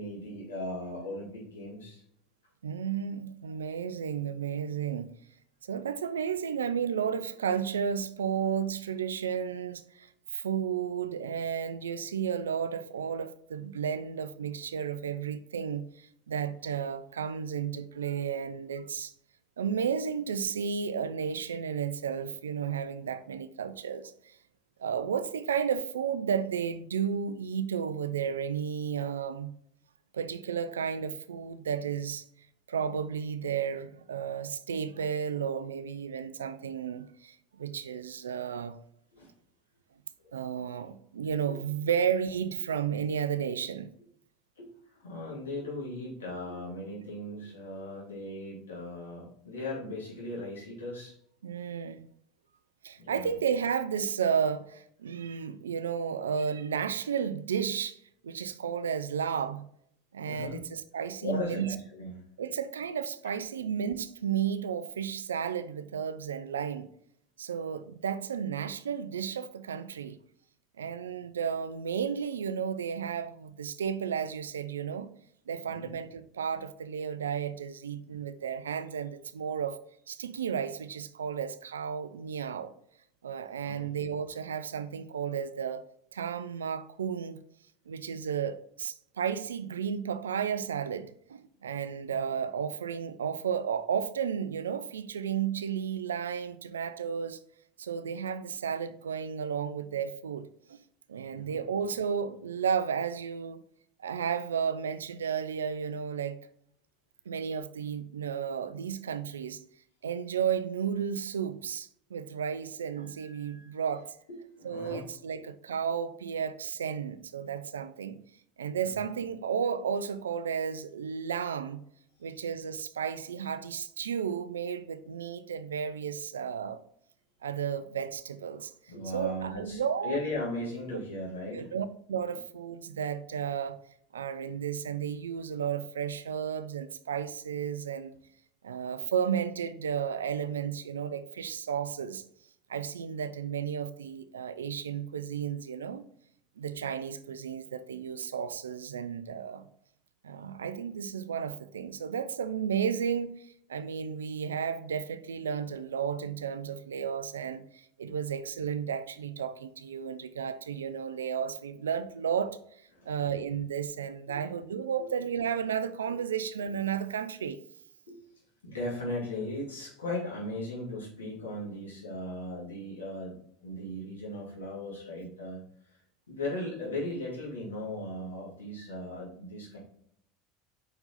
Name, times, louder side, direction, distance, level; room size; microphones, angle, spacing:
voice 1, 0.0-2.0 39.1-39.3 40.2-40.3 44.6-51.1 53.0-53.3 60.2-60.6 61.2-62.2 63.2-63.3 75.6-76.0 78.1-78.2 83.6-83.9 101.3-101.6 113.1-113.7 114.3-115.0 115.3-115.4 128.9-131.7 162.9-163.1 164.3-164.4 168.1-168.2 168.6-175.6 175.8-176.0 176.3-179.8, left 1 dB, 80° left, 2.4 m, -38 dB
voice 2, 2.6-5.1 5.6-19.1 19.6-24.4 24.8-29.5 30.1-32.2 32.7-38.8 40.3-43.9 51.4-52.0 52.8-59.7 60.1-61.7 62.4-66.9 67.4-70.2 70.8-75.1 75.5-79.8 80.1-82.7 83.2-85.8 86.1-87.4 87.9-97.4 97.8-100.8 101.1-103.6 104.0-106.4 107.3-109.6 110.0-114.1 114.6-118.2 118.6-121.8 122.2-126.8 127.4-128.7 129.1-130.2 130.9-131.0 131.5-133.8 134.1-138.1 138.6-142.2 142.7-146.0 146.6-149.7 150.2-167.6, right 7 dB, 80° right, 0.4 m, -33 dB
5.5 x 4.5 x 3.9 m
hypercardioid pair, 80°, 0 cm